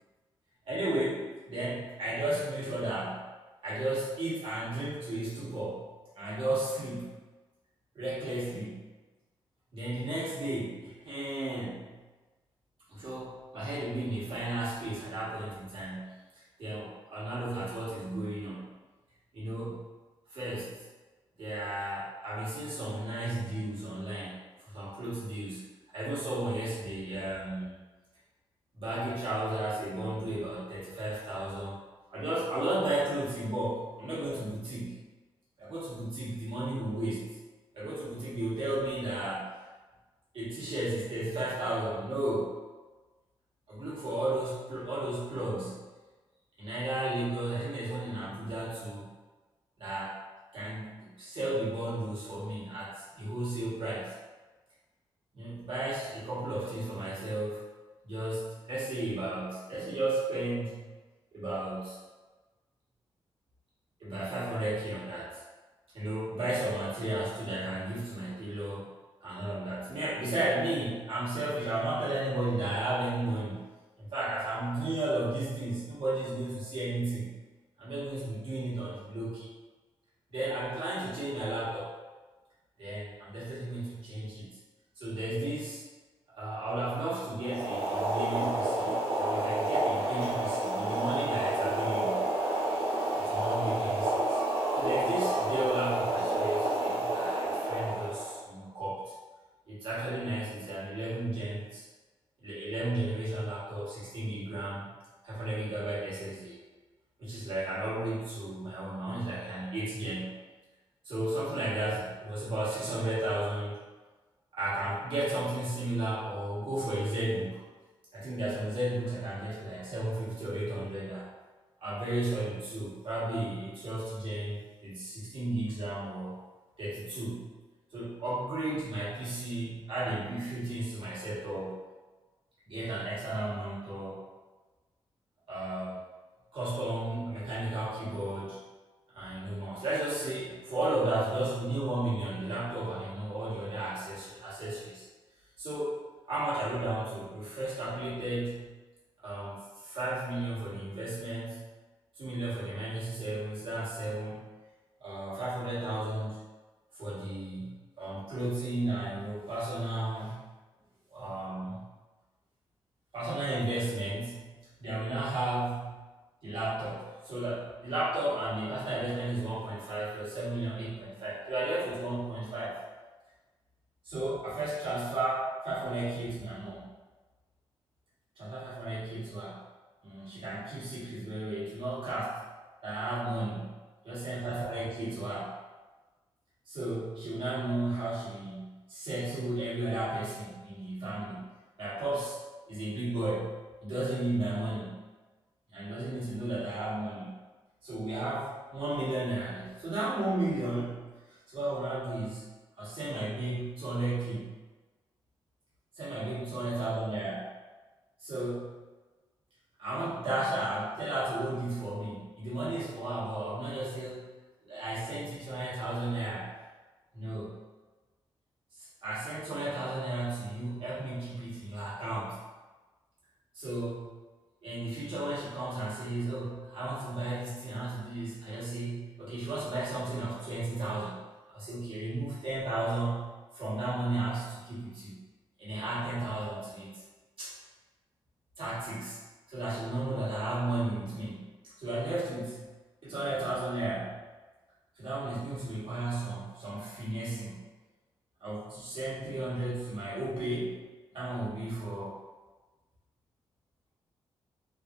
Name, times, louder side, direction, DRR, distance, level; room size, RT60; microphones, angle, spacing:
voice 1, 0.6-3.2 3.6-5.9 6.1-7.1 7.9-8.8 9.7-11.9 12.9-16.2 16.6-18.7 19.3-19.8 20.3-20.8 21.3-27.8 28.7-31.8 32.1-35.0 35.6-37.4 37.7-39.6 40.3-42.5 43.7-45.8 46.6-49.1 49.8-50.2 50.5-54.1 55.3-57.6 58.0-60.9 61.3-62.0 64.0-65.4 65.9-68.9 69.2-73.6 74.0-77.3 77.8-79.5 80.3-81.9 82.8-84.5 85.0-85.8 86.4-92.3 93.2-94.4 94.7-99.1 99.7-101.8 102.4-104.9 105.2-106.6 107.2-110.4 111.0-113.8 114.5-117.6 118.1-121.3 121.8-126.4 126.8-127.5 127.9-131.8 132.7-134.2 135.5-136.0 136.5-138.6 139.1-145.1 145.6-145.9 146.3-148.7 149.2-151.6 152.2-154.4 155.0-156.4 156.9-160.4 161.1-161.9 163.1-166.0 166.4-172.8 174.0-176.9 178.4-179.6 180.0-182.4 182.8-183.6 184.1-185.5 186.7-191.5 191.8-192.4 192.7-193.5 193.8-195.0 195.7-197.4 197.8-202.4 202.8-204.5 206.0-207.5 208.2-208.8 209.8-214.2 214.6-216.5 217.1-217.5 219.0-222.4 223.5-224.1 224.6-231.2 231.5-235.2 235.6-237.0 237.4-237.6 238.6-239.2 239.5-242.7 243.0-244.1 244.9-247.6 248.4-250.8 251.1-252.2, right 2 dB, 65° right, -9 dB, 1.4 m, -34 dB
Boiling, 87.4-98.4, right 1 dB, 85° right, 0.6 m, -30 dB
3.4 x 2.4 x 2.5 m, 1.3 s
cardioid pair, 85°, 10 cm